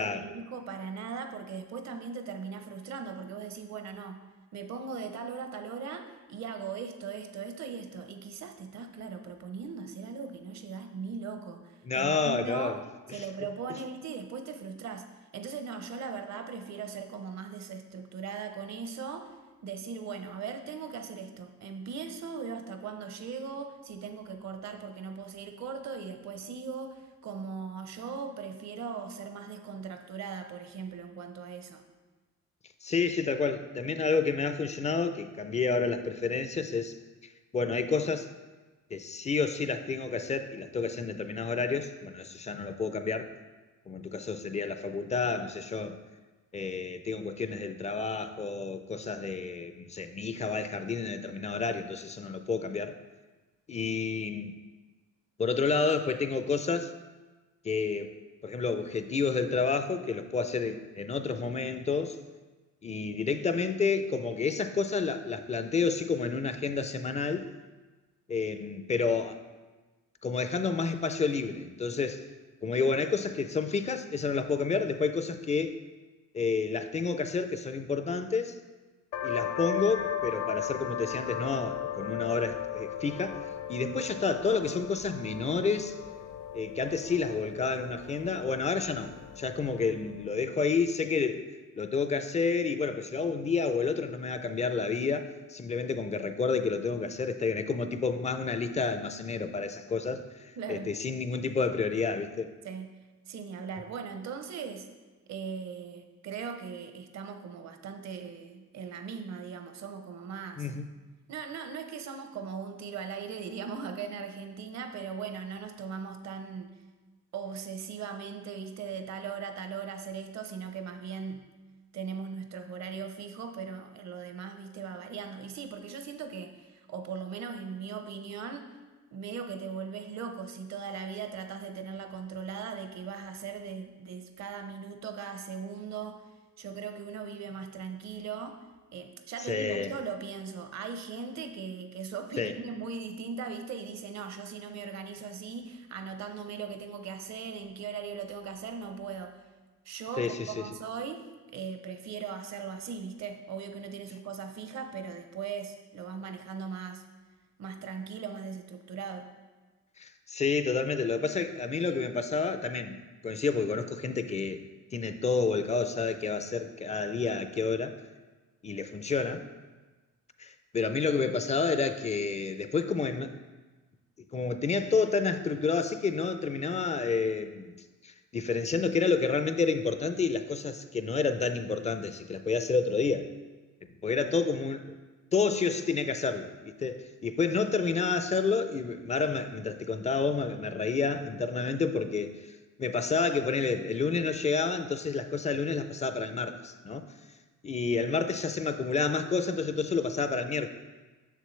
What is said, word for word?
No para nada, porque después también te terminás frustrando, porque vos decís, bueno, no, me pongo de tal hora a tal hora y hago esto, esto, esto y esto. Y quizás te estás, claro, proponiendo hacer algo que no llegás ni loco. No, no. Se lo propone, ¿viste? Y después te frustrás. Entonces, no, yo la verdad prefiero ser como más desestructurada con eso. Decir, bueno, a ver, tengo que hacer esto. Empiezo, veo hasta cuándo llego, si tengo que cortar porque no puedo seguir corto y después sigo. Como yo prefiero ser más descontracturada, por ejemplo, en cuanto a eso. Sí, sí, tal cual. También algo que me ha funcionado, que cambié ahora las preferencias, es, bueno, hay cosas que sí o sí las tengo que hacer y las tengo que hacer en determinados horarios. Bueno, eso ya no lo puedo cambiar, como en tu caso sería la facultad, no sé, yo eh, tengo cuestiones del trabajo, cosas de, no sé, mi hija va al jardín en determinado horario, entonces eso no lo puedo cambiar. Y por otro lado, después tengo cosas que, por ejemplo, objetivos del trabajo que los puedo hacer en otros momentos. Y directamente como que esas cosas la, las planteo sí como en una agenda semanal, eh, pero como dejando más espacio libre. Entonces, como digo, bueno, hay cosas que son fijas, esas no las puedo cambiar. Después hay cosas que eh, las tengo que hacer, que son importantes, y las pongo, pero para hacer, como te decía antes, no con una hora eh, fija. Y después ya está, todo lo que son cosas menores, eh, que antes sí las volcaba en una agenda, bueno, ahora ya no. Ya es como que lo dejo ahí, sé que lo tengo que hacer y bueno, pues si lo hago un día o el otro no me va a cambiar la vida, simplemente con que recuerde que lo tengo que hacer está bien, es como tipo más una lista de almacenero para esas cosas, claro. este, sin ningún tipo de prioridad, ¿viste? Sí, sin ni hablar. Bueno, entonces eh, creo que estamos como bastante en la misma, digamos, somos como más... Uh-huh. No, no, no es que somos como un tiro al aire, diríamos acá en Argentina, pero bueno, no nos tomamos tan obsesivamente, viste, de tal hora a tal hora hacer esto, sino que más bien tenemos nuestros horarios fijos, pero lo demás, viste, va variando. Y sí, porque yo siento que, o por lo menos en mi opinión, medio que te volvés loco si toda la vida tratás de tenerla controlada, de que vas a hacer de, de cada minuto, cada segundo. Yo creo que uno vive más tranquilo. Eh, ya te digo, yo lo pienso. Hay gente que, que su opinión sí. es muy distinta, viste, y dice, no, yo si no me organizo así, anotándome lo que tengo que hacer, en qué horario lo tengo que hacer, no puedo. Yo, sí, sí, como sí, soy, sí. Eh, prefiero hacerlo así, viste. Obvio que uno tiene sus cosas fijas, pero después lo vas manejando más, más tranquilo, más desestructurado. Sí, totalmente. Lo que pasa es que a mí lo que me pasaba, también coincido porque conozco gente que tiene todo volcado, sabe qué va a hacer cada día, a qué hora, y le funciona. Pero a mí lo que me pasaba era que después como, en, como tenía todo tan estructurado así que no terminaba eh, diferenciando qué era lo que realmente era importante y las cosas que no eran tan importantes y que las podía hacer otro día. Porque era todo como un, todo sí o sí tenía que hacerlo, ¿viste? Y después no terminaba de hacerlo y ahora mientras te contaba vos me, me reía internamente porque me pasaba que ponele, el lunes no llegaba, entonces las cosas del lunes las pasaba para el martes, ¿no? Y el martes ya se me acumulaba más cosas, entonces todo eso lo pasaba para el miércoles.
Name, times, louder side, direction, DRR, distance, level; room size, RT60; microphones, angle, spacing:
voice 1, 0.0-4.2 4.5-12.8 13.1-15.1 15.3-19.4 19.6-31.8 100.6-100.9 102.6-102.9 103.3-104.9 105.3-110.7 111.3-116.7 117.3-121.4 121.9-128.7 129.1-136.3 136.6-149.4 149.9-151.2 151.5-157.0 157.6-159.3, right 6 dB, 60° right, 7 dB, 0.7 m, -39 dB
voice 2, 11.8-12.8 13.1-13.2 32.8-37.0 37.5-38.3 38.9-43.3 43.9-46.0 46.5-53.0 53.7-54.6 55.4-56.9 57.6-58.1 58.4-62.2 62.8-67.5 68.3-69.4 70.2-72.2 72.6-75.8 76.3-78.6 79.2-83.4 83.7-86.0 86.5-91.4 91.8-102.5 110.6-110.9 139.4-139.9 142.4-142.5 150.2-150.7 160.0-163.0 163.2-164.6 164.9-167.9 168.6-169.5 170.4-173.3 174.3-177.7 178.0-183.3 184.0-184.9 185.3-192.4 192.8-197.1 197.6-200.7, left 4 dB, 25° left, 10 dB, 0.4 m, -30 dB
sound 1, 79.1-90.4, left 10 dB, 80° left, 0.5 m, -37 dB
6.7 x 6.5 x 3.2 m, 1.2 s
cardioid pair, 90°, 30 cm